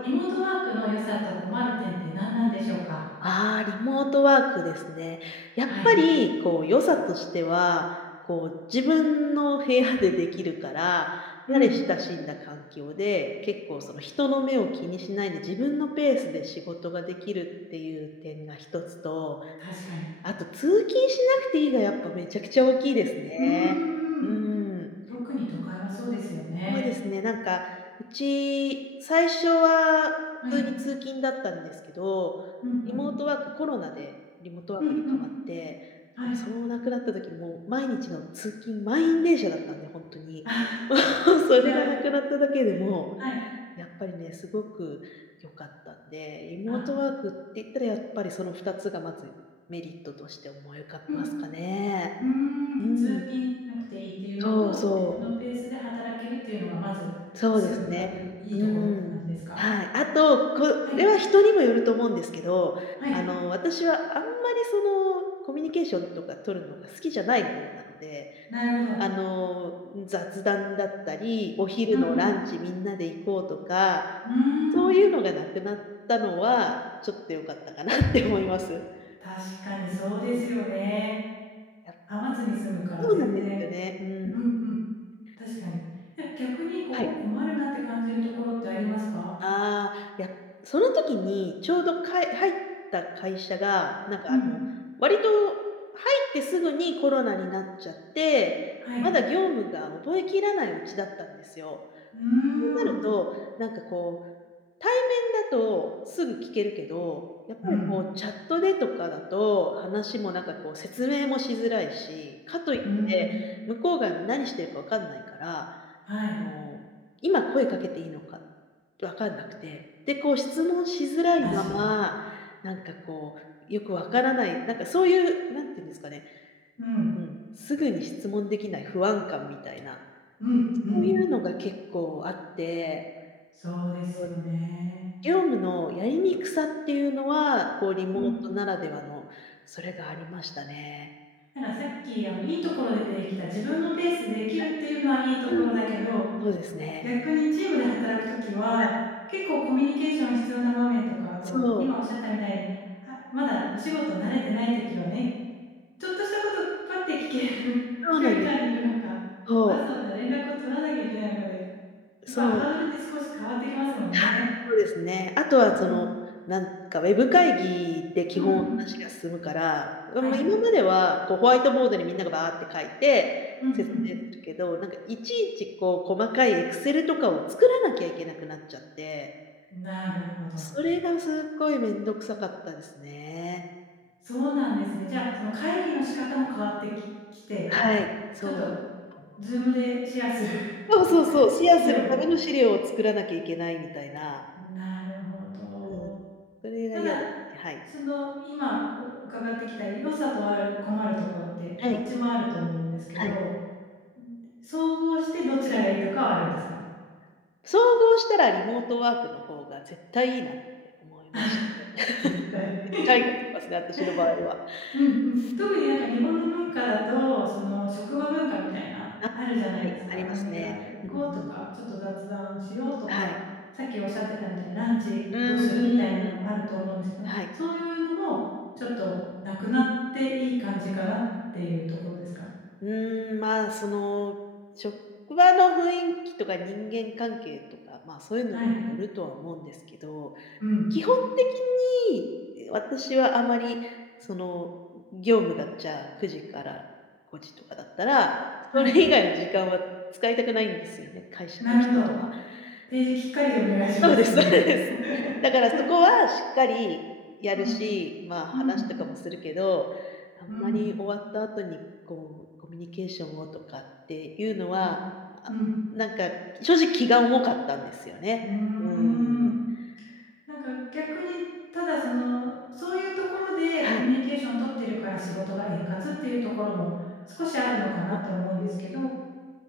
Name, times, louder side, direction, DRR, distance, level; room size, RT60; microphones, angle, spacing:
voice 1, 0.0-3.0 5.6-5.9 11.5-11.7 19.6-20.1 23.4-24.3 25.1-26.8 30.4-30.6 32.6-33.0 34.8-35.2 36.2-36.4 40.4-40.9 41.6-41.9 43.2-43.4 46.7-46.8 51.1-51.2 52.2-54.8 55.1-57.1 57.7-59.7 60.8-61.0 63.0-63.1 68.5-69.0 71.9-72.3 74.2-74.9 79.2-81.1 82.1-83.6 84.3-84.8 85.4-85.8 86.2-89.3 94.3-94.5 98.8-99.0 102.1-103.0 107.6-107.9 112.8-113.3 116.1-116.4 121.4-121.9 126.8-127.1 130.4-131.1 133.6-135.0 138.1-138.3 141.5-146.2 147.0-148.9 149.3-152.6 153.0-155.3 156.0-159.2 159.7-161.6 162.3-164.5 165.8-165.9 168.3-168.7 170.2-170.4 173.6-174.0 179.7-180.7 184.3-186.9 187.5-187.7 188.4-188.7 189.4-190.7 191.8-192.1 194.6-196.2 196.9-197.2 197.9-203.5 204.2-204.4 204.6-206.8 211.3-211.8 212.2-213.1 214.0-214.3 214.9-223.4 223.7-228.4 228.8-229.8 230.1-231.2 231.5-232.5 238.5-238.7 240.6-240.9 248.7-248.9 251.6-252.1 252.9-254.5 255.0-255.3 255.7-255.8 257.5-257.8 258.5-258.9 260.5-260.8 264.8-264.9 265.5-265.7 268.4-269.6 270.5-271.4 271.7-277.1 277.4-279.1, left 1 dB, 75° left, -6 dB, 1.0 m, -28 dB
voice 2, 3.2-17.5 17.7-19.8 20.2-23.7 24.2-24.9 26.7-27.7 28.1-28.8 29.0-30.1 30.5-32.3 32.9-34.1 34.4-34.8 35.5-35.7 36.5-40.4 40.9-43.1 43.8-45.2 45.6-49.2 49.7-49.9 50.2-52.1 52.8-53.2 54.4-55.1 57.3-58.1 58.5-59.2 59.6-66.1 66.4-68.2 69.0-74.0 74.7-75.8 76.1-76.8 77.0-77.4 77.8-78.8 83.0-84.4 86.9-87.1 89.4-90.3 90.6-92.5 92.9-94.6 95.0-95.5 95.9-98.5 99.0-101.3 101.6-101.8 102.6-103.2 103.6-104.2 104.8-105.9 106.2-107.2 107.6-112.8 113.1-113.2 113.7-115.7 116.4-116.8 117.2-118.4 119.0-123.3 123.7-126.2 127.2-127.3 127.6-130.0 130.9-133.0 134.1-134.3 135.2-141.1 145.5-145.7 146.4-147.0 151.5-151.9 158.0-158.5 159.5-159.8 162.3-162.7 164.1-166.1 166.5-173.5 174.1-174.2 174.5-179.3 180.6-183.6 187.7-188.1 188.4-188.7 190.9-194.4 195.8-196.1 196.6-197.2 197.6-197.8 201.8-202.0 203.1-203.4 207.6-210.5 211.0-211.6 212.0-212.3 213.1-213.2 213.7-215.0 219.2-219.3 219.8-220.7 221.1-221.5 223.1-223.4 225.3-226.4 227.3-227.5 232.8-234.3 234.8-234.9 235.3-237.6 237.9-238.6 238.9-239.8 240.0-240.6 241.0-242.2 242.6-244.0 244.3-244.7 244.9-246.8 247.4-247.5 248.0-248.3 248.7-249.8 250.2-251.6 252.1-252.2 252.5-252.9 254.0-254.8 255.4-257.0 257.4-258.8 259.1-261.8 262.1-262.4 262.7-263.5 263.7-263.8 264.1-265.0 265.9-266.3 266.6-268.4 268.8-269.5 273.8-274.1 278.6-278.7, left 3 dB, 30° left, 7 dB, 0.3 m, -26 dB
5.7 x 5.6 x 3.2 m, 1.5 s
head